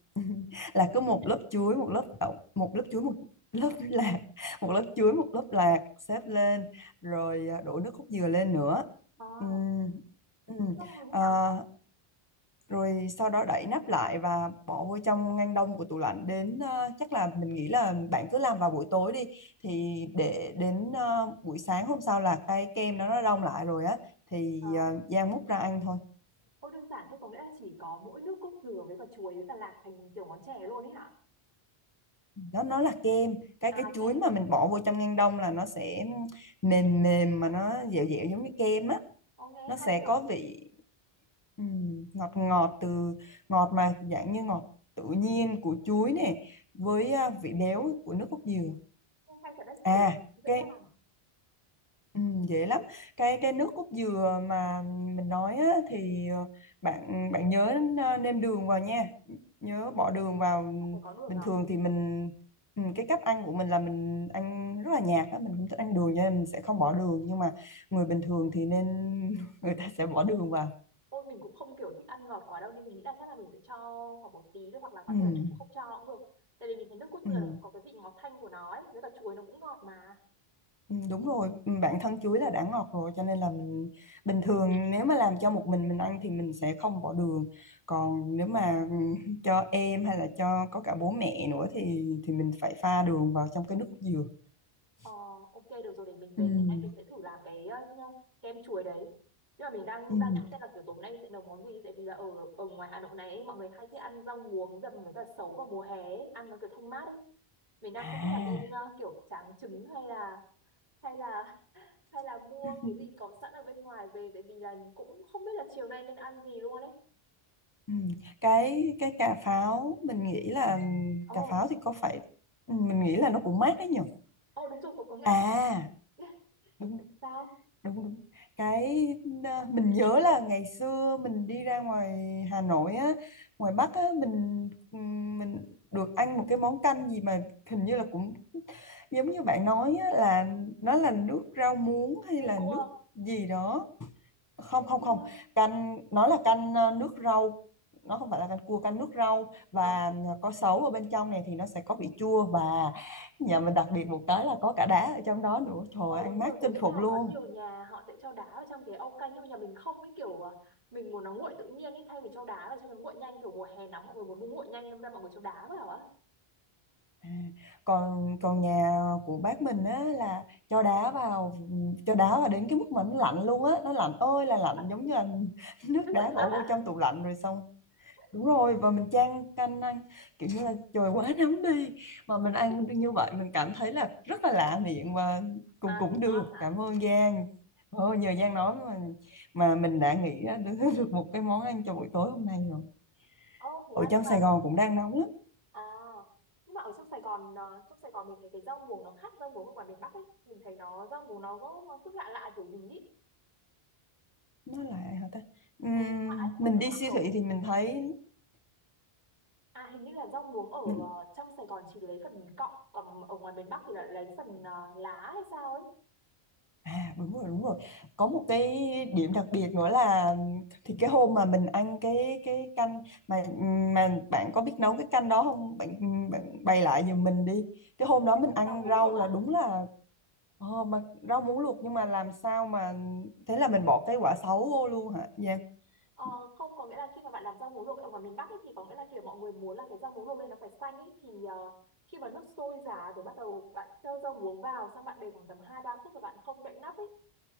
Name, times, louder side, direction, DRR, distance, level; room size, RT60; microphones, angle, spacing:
voice 1, 0.2-3.3 3.5-8.9 9.4-10.0 10.5-10.8 11.1-11.6 12.7-24.0 24.3-26.0 32.4-39.0 39.7-40.6 41.6-44.6 45.0-48.8 49.8-50.2 50.5-50.7 52.1-56.5 56.8-61.0 61.3-62.3 62.8-70.7 75.1-75.5 77.2-77.6 80.9-94.3 96.4-96.9 100.1-100.4 108.0-108.6 112.6-112.7 117.9-122.2 122.7-124.1 125.3-125.9 126.8-127.0 127.8-142.8 143.2-144.1 144.6-147.6 148.0-157.3 167.2-170.4 170.7-177.7 178.3-187.5 187.9-192.9 193.9-195.3 204.7-205.4 205.8-208.2 210.9-211.0 216.9-227.7 228.0-229.9 230.6-235.6, left 1 dB, 20° left, 9 dB, 1.2 m, -29 dB
voice 2, 9.2-9.6 10.8-11.6 24.6-25.0 26.6-31.1 33.7-34.2 39.4-40.2 49.3-50.0 50.4-50.8 61.0-61.5 71.1-75.3 75.7-76.2 76.6-80.2 95.0-96.8 97.1-98.1 98.4-99.1 99.6-107.2 107.8-110.4 111.0-116.9 121.3-121.6 124.6-125.3 126.2-126.4 127.2-127.5 142.4-142.9 144.8-145.3 149.8-150.0 156.1-166.1 176.0-176.8 178.2-178.3 185.9-186.7 193.6-194.4 195.7-196.3 196.7-203.0 206.0-207.2 209.7-215.9 228.4-229.3 236.2-241.7 242.1-247.1, right 1 dB, 45° right, 1 dB, 4.2 m, -42 dB
19.0 x 19.0 x 3.7 m, 0.41 s
omnidirectional pair, 1.0 m